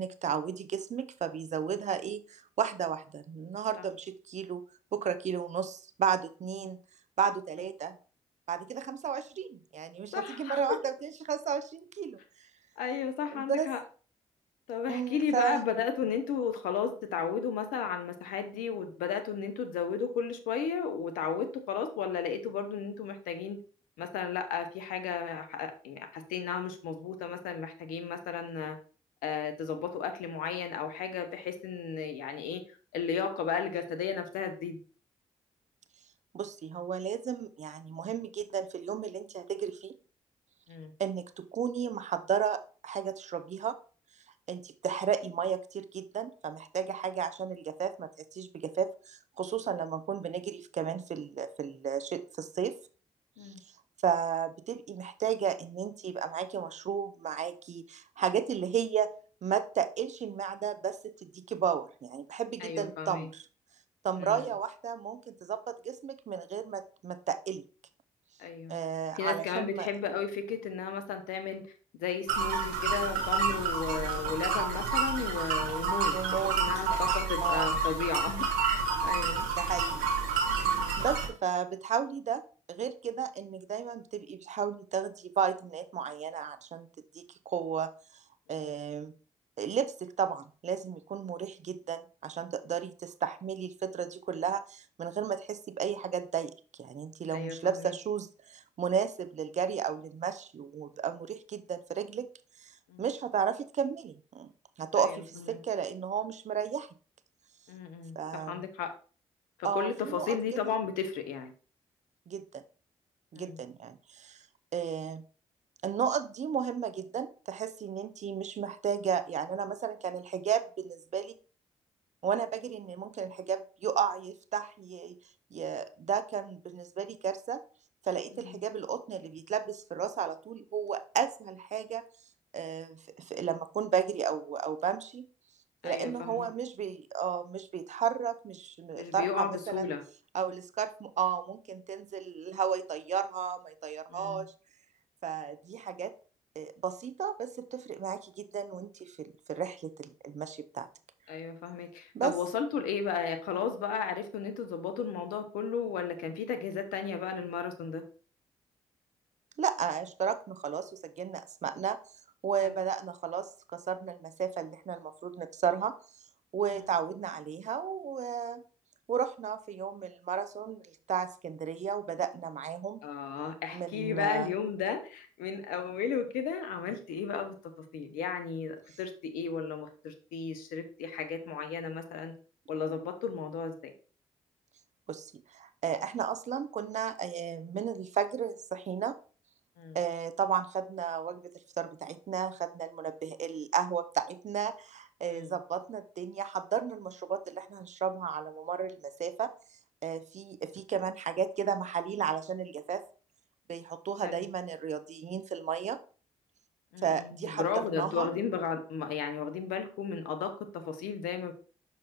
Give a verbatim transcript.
إنِّك تعوّدي جسمِك، فبيزوّدها إيه، واحدة، واحدة، النهارده صح. مشيت كيلو، بُكرة كيلو ونُص، بعده اتنين، بعده تلاتة، بعد كده خمسة وعشرين يعني مش هتيجي صح. مرّة واحدة وتمشي خمسة وعشرين كيلو. أيوه صح، عندِك بس. حق. طب احكِ إمم، لي ف بقى بدأتوا إن أنتم خلاص تتعوّدوا مثلًا على المساحات دي، وبدأتوا إن أنتم تزوّدوا كل شوية واتعوّدتوا خلاص، والّا لقيتوا برضه إن أنتم محتاجين مثلًا لأ، في حاجة ح يعني حاسين إنها مش مضبوطة مثلًا محتاجين مثلًا آآ تضبّطوا أكل معيّن أو حاجة بحيث إن يعني إيه، اللياقة بقى الجسدية نفسها تزيد؟ بُصّي، هو لازم يعني مهم جدًا في اليوم اللي أنتِ هتجري فيه، إمم. إنِّك تكوني محضّرة حاجة تشربيها، أنتِ بتحرقي مَيّة كتير جدًا، فمحتاجة حاجة عشان الجفاف ما تحسّيش بجفاف، خصوصًا لمّا نكون بنجري ف كمان في ال في الش في الصيف. إمم. فبتبقي محتاجة إن أنتِ يبقى معاكِ مشروب، معاكِ حاجات اللي هي ما تتقِّلش المعدة بس تدّيكِ power، يعني باحب جدًا أيوه فاهماكِ. التمر، تمراية إمم. واحدة ممكن تضبّط جسمِك من غير ما ت ما تتقِّلِك، أيوه. آآ في ناس كمان علشان ما بتحب أوي فكرة إنها مثلًا تعمل زي smoothie كده تمر و ولبن مثلًا و وموز، بحيث وموز، إنها الطاقة تبقى آه. فظيعة. أيوه. ده حقيقي. بس، فبتحاولي ده، غير كده إنِّك دايمًا بتبقي بتحاولي تاخدي فيتامينات معيّنة علشان تدّيكِ قوة، آمم، لبسِك طبعًا لازم يكون مُريح جدًا عشان تقدري تستحملي الفترة دي كلّها من غير ما تحسّي بأي حاجة تضايقِك، يعني أنتِ لو أيوه مش لابسة فاهماكِ. shoes مناسب للجري أو للمشي ويبقى مُريح جدًا في رجلِك، إمم. مش هتعرفي تكمّلي، إمم، هتُقفي أيوه في فاهماكِ. السكة لإن هو مش مريّحِك. إمم، ف إمم، صح عندِك حق. فكل آه، في التفاصيل نُقط دي كده طبعًا بتفرق يعني. جدًا، جدًا إمم. يعني. آآ النُقط دي مهمة جدًا، تحسّي إن أنتِ مش محتاجة، يعني أنا مثلًا كان الحجاب بالنسبة لي وأنا باجري إن ممكن الحجاب يُقع، يفتح، ي ي ده كان بالنسبة لي كارثة، فلقيت إمم. الحجاب القطن اللي بيتلبّس في الراس على طول هو أسهل حاجة آآ ف ف لمّا أكون باجري أو أو بامشي، أيوه لإن هو فاهماكِ. مش بي آه، مش بيتحرّك، مش م مش الطرحة بيُقع مثلًا بسهولة. أو الscarf م آه، ممكن تنزل الهوا يطيّرها، ما إمم. يطيّرهاش، فدي حاجات آآ بسيطة بس بتفرق معاكِ جدًا وأنتِ في ال في رحلة ال المشي بتاعتِك. أيوه فاهماكِ. طب بس. وصلتوا لإيه بقى؟ يعني خلاص بقى عرفتوا إن أنتم تضبّطوا الموضوع كُلّه والّا كان في تجهيزات تانية بقى للماراثون ده؟ لأ، اشتركنا خلاص وسجّلنا أسمائنا، حلو. وبدأنا خلاص كسرنا المسافة اللي إحنا المفروض نكسرها، إمم. واتعوّدنا عليها و ورُحنا في يوم الماراثون بتاع إسكندرية وبدأنا معاهم آه، احكِ لي من بقى اليوم ده من أوله كده عملتِ إيه بقى بالتفاصيل، يعني فطرتِ إيه والّا ما فطرتيش، شربتِ حاجات معيّنة مثلًا والّا ضبّطتوا الموضوع إزاي؟ بُصّي، آآ إحنا أصلًا كنا آآ من الفجر صحينا، إمم. آآ طبعًا خدنا وجبة الفطار بتاعتنا، خدنا المنبه القهوة بتاعتنا، آآ إمم. ضبّطنا الدنيا، حضّرنا المشروبات اللي إحنا هنشربها على ممر المسافة، آآ في في كمان حاجات كده محاليل علشان الجفاف، بيحطّوها حلو. دايمًا الرياضيين في المَيّة، فدي إمم، برافو، ده أنتم حضّرناها. واخدين بغ م يعني واخدين بالكم من أدق التفاصيل زي ما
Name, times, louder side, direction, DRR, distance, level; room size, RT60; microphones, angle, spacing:
voice 1, 0.0-4.6 4.9-6.8 7.2-8.0 8.5-12.2 13.3-13.7 14.9-15.6 36.3-39.9 41.0-43.8 44.5-52.8 53.4-53.5 54.0-59.1 59.4-63.4 64.0-67.6 68.7-69.9 76.1-76.6 76.9-77.0 77.4-77.7 79.6-80.0 81.0-82.4 82.7-86.9 87.1-87.9 88.5-89.1 89.6-96.5 96.8-102.3 102.6-102.7 103.0-104.5 104.8-106.9 108.2-108.6 109.6-110.6 112.3-112.6 113.3-114.4 114.7-115.2 115.8-121.4 122.2-125.2 125.5-127.6 128.0-132.0 132.5-135.3 135.8-139.9 140.3-144.5 145.2-146.1 146.6-150.9 152.1-152.3 159.6-162.0 162.4-165.9 166.5-168.6 169.1-173.0 173.7-174.5 185.1-189.1 189.9-199.5 200.0-203.0 203.7-206.0 207.0-208.3, right 8 dB, 55° right, 12 dB, 0.6 m, -33 dB
voice 2, 10.1-10.8 12.8-13.8 14.7-23.6 24.0-28.8 29.2-32.6 32.9-34.8 40.7-40.9 53.4-53.6 62.6-63.3 64.2-64.4 68.4-68.8 69.2-79.5 80.6-81.0 97.3-97.9 102.9-103.0 105.0-105.6 107.7-108.9 109.6-111.5 113.3-113.6 128.3-128.6 135.8-136.5 138.9-140.0 144.1-144.4 151.3-158.0 162.6-162.7 166.7-166.8 173.0-177.6 177.9-182.3 182.7-183.9 189.8-190.0 195.3-195.5 204.2-204.4 206.9-211.5, left 7 dB, 85° left, 8 dB, 0.8 m, -34 dB
sound 1, 72.3-81.3, right 5 dB, 90° right, 1.0 m, -29 dB
6.3 x 4.1 x 4.3 m, 0.38 s
hypercardioid pair, 40°, 14 cm